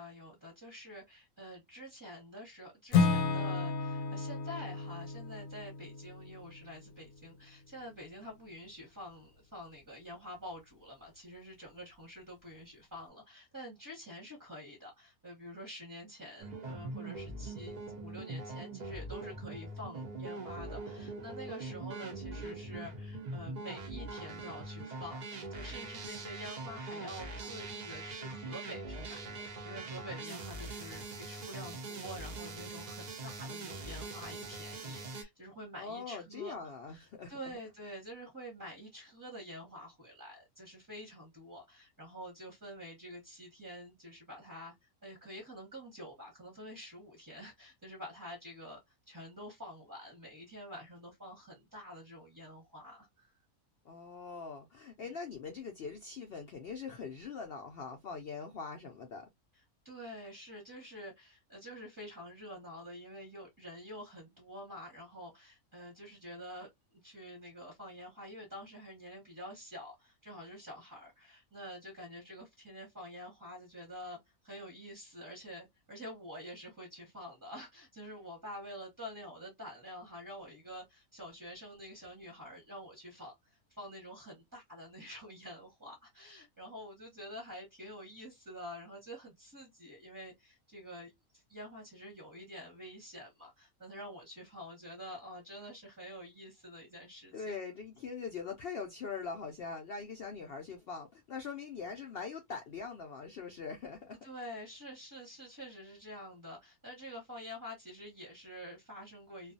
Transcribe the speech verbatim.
啊，有的就是，呃，之前的时候之前的现在哈，现在在北京，因为我是来自北京，现在北京它不允许放放那个烟花爆竹了嘛，其实是整个城市都不允许放了，但之前是可以的。呃，比如说十年前，呃，或者是七五六年前，其实也都是可以放烟花的。那那个时候呢，其实是，呃，每一天都要去放，就甚至那些烟花还要特意的去河北去买。因为河北的烟花就是数量多，然后那种很大的那种烟花也便宜，就是会买一车。哦，这样啊。对对，就是会买一车的烟花回来，就是非常多，然后就分为这个七天，就是把它哎，可也可能更久吧，可能分为十五天，就是把它这个全都放完，每一天晚上都放很大的这种烟花。哦，哎，那你们这个节日气氛肯定是很热闹哈，放烟花什么的。对，是，就是呃，就是非常热闹的，因为又人又很多嘛，然后，呃，就是觉得去那个放烟花，因为当时还是年龄比较小，正好就是小孩儿，那就感觉这个天天放烟花就觉得很有意思，而且而且我也是会去放的，就是我爸为了锻炼我的胆量哈，让我一个小学生那个小女孩儿让我去放放那种很大的那种烟花。然后我就觉得还挺有意思的，然后就很刺激，因为这个烟花其实有一点危险嘛，那他让我去放，我觉得啊，真的是很有意思的一件事情。对，这一听就觉得太有趣儿了，好像让一个小女孩儿去放，那说明你还是蛮有胆量的嘛，是不是？对，是是是，确实是这样的。但这个放烟花其实也是发生过一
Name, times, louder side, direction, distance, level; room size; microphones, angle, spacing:
voice 1, 0.0-48.8 49.1-53.3 55.0-55.2 59.8-74.2 74.4-97.6 104.2-109.5, equal, 15° right, 0.8 m, -48 dB
Acoustic guitar / Strum, 2.9-7.0, left 4 dB, 90° left, 1.1 m, -32 dB
sound 1, 16.4-35.2, right 2 dB, 70° right, 0.4 m, -42 dB
voice 2, 35.8-37.3 53.8-59.3 97.3-104.2, left 5 dB, 70° left, 0.5 m, -42 dB
2.4 x 2.3 x 2.5 m
omnidirectional pair, 1.5 m